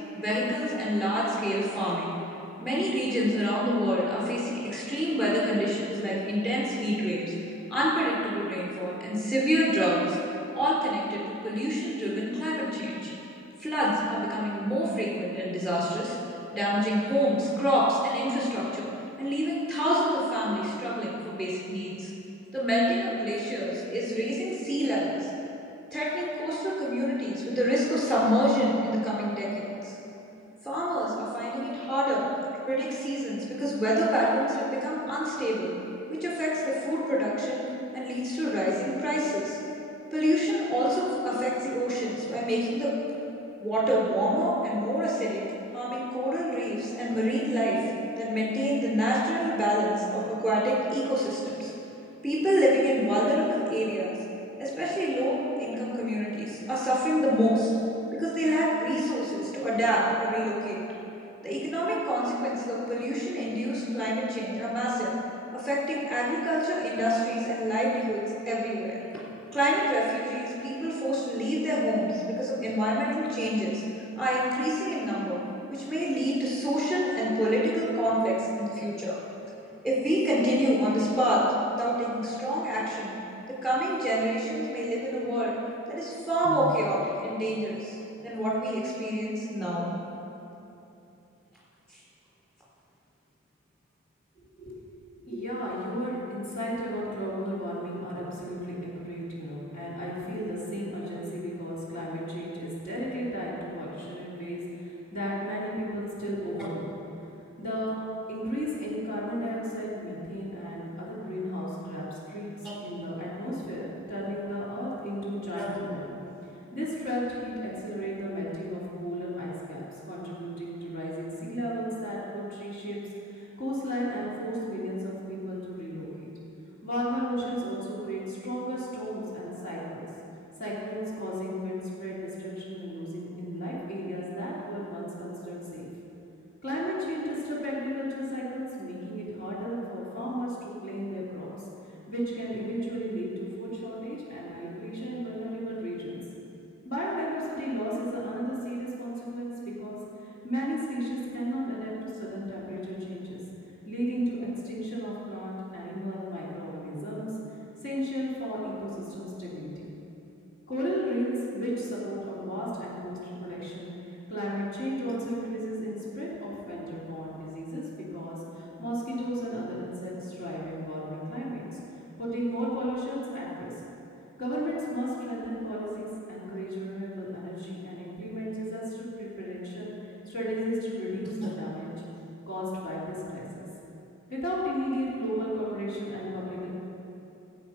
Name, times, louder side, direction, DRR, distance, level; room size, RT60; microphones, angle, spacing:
voice 1, 0.1-2.1 2.6-7.3 7.7-10.2 10.5-13.1 13.6-16.2 16.5-18.9 19.2-22.1 22.5-25.3 25.9-30.0 30.6-32.3 32.7-35.7 36.1-37.7 37.9-39.6 40.1-42.9 43.6-45.4 45.7-47.8 48.2-51.7 52.2-54.1 54.6-57.7 58.1-60.8 61.4-65.1 65.5-69.2 69.5-73.8 74.2-75.4 75.7-79.2 79.8-81.4 81.7-83.1 83.5-85.6 85.9-88.0 88.2-89.9 115.6-115.7, equal, 5° left, -7 dB, 3.7 m, -27 dB
voice 2, 94.4-94.8 95.1-106.9 107.6-107.9 108.3-116.1 116.5-126.3 126.8-130.1 130.6-135.9 136.6-141.5 141.9-146.2 146.8-153.4 153.8-157.3 157.8-159.8 160.7-163.9 164.3-167.8 168.1-171.6 172.2-173.7 174.4-181.9 182.5-183.6 184.3-186.7, equal, 45° left, -7 dB, 3.1 m, -34 dB
17.5 x 8.5 x 5.8 m, 2.8 s
head